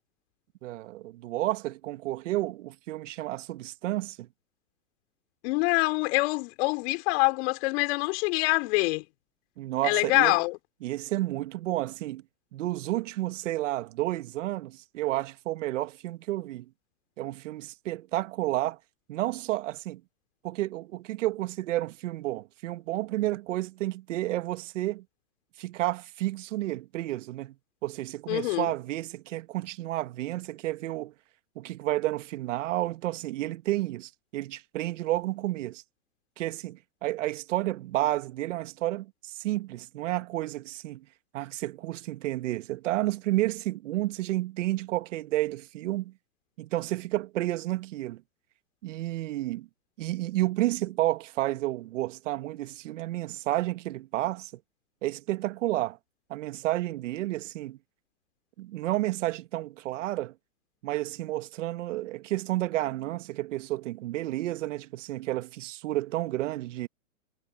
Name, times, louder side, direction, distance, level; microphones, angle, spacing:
voice 1, 0.6-4.3 9.6-10.4 10.8-12.2 12.5-16.7 17.2-18.8 19.1-20.0 20.4-25.0 25.6-27.5 27.8-31.1 31.6-35.8 36.4-41.1 41.3-46.1 46.6-48.2 48.8-49.7 50.0-54.5 55.0-56.0 56.3-57.8 58.6-60.3 60.8-66.9, right 16 dB, 55° right, 1.7 m, -31 dB
voice 2, 5.4-9.0 9.8-10.5 28.3-28.7, left 25 dB, 45° left, 4.5 m, -25 dB
hypercardioid pair, 120°, 45 cm